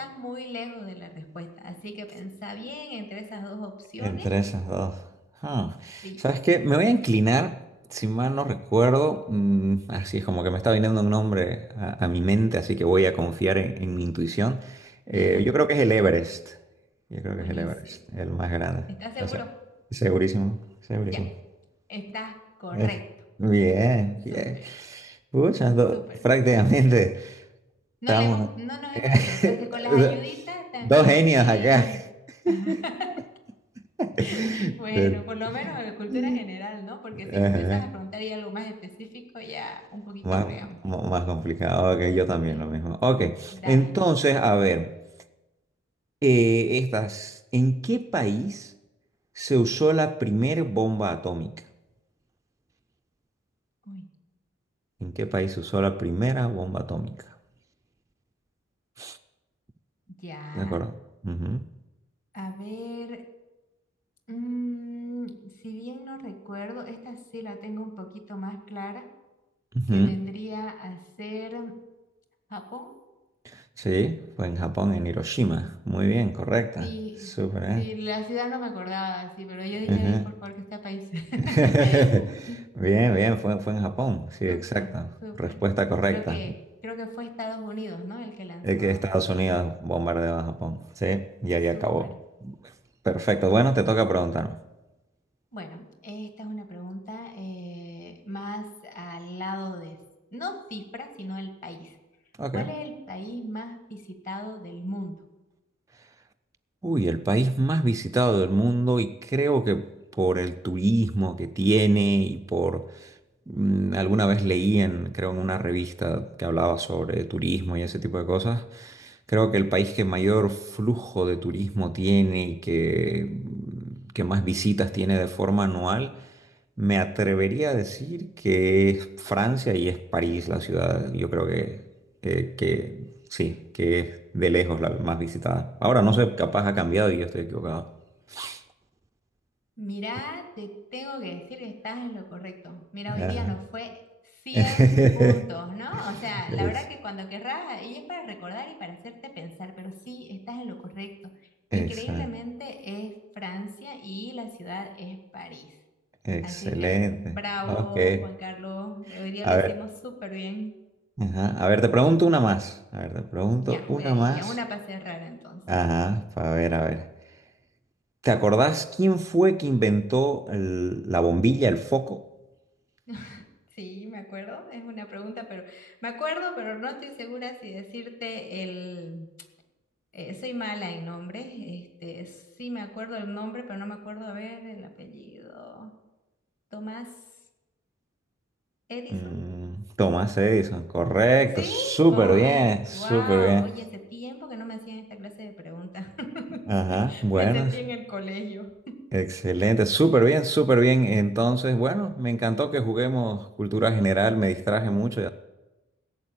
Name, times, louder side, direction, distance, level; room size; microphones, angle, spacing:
voice 1, 0.0-4.3 6.0-6.3 15.1-15.6 17.4-17.7 18.9-19.5 21.1-21.3 21.9-23.0 24.3-24.6 25.6-26.2 28.0-32.0 32.5-33.2 34.2-40.8 42.5-42.6 43.5-44.0 53.9-54.0 60.2-60.8 62.3-63.3 64.3-69.1 69.9-71.8 72.5-73.0 76.8-77.3 77.8-82.6 84.5-85.6 86.1-86.5 86.8-89.6 91.7-92.2 95.5-100.0 100.3-102.0 102.5-105.2 139.8-143.9 144.3-151.3 151.7-155.7 156.4-160.7 163.6-165.6 173.1-173.5 173.7-179.3 180.1-185.9 186.7-187.1 188.9-189.4 191.4-192.7 192.9-198.9, left 1 dB, 40° left, 1.7 m, -36 dB
voice 2, 4.0-5.0 5.4-7.6 7.9-16.6 17.1-18.9 19.2-19.3 19.9-20.6 20.9-21.3 22.7-22.9 23.4-27.4 28.1-28.5 28.9-30.2 30.8-32.0 32.4-32.8 34.0-35.2 36.1-36.4 37.2-37.9 40.2-44.9 46.2-48.7 49.4-51.5 55.0-57.2 59.0-59.2 60.5-61.0 61.2-61.6 69.8-70.2 73.5-76.9 77.2-77.9 79.9-80.3 81.5-82.3 82.8-86.5 88.6-92.1 92.4-92.6 93.0-94.6 102.4-102.7 106.8-109.9 110.2-113.1 113.5-126.2 126.8-131.8 132.2-137.9 138.3-138.6 143.1-143.5 144.5-145.4 145.9-146.0 146.5-146.7 151.7-152.3 156.2-157.4 157.7-158.2 159.4-159.7 161.2-164.6 165.7-167.1 168.2-172.2 189.1-193.7 196.7-197.8 199.1-205.3, right 2 dB, 15° right, 0.4 m, -24 dB
16.5 x 7.1 x 8.9 m
head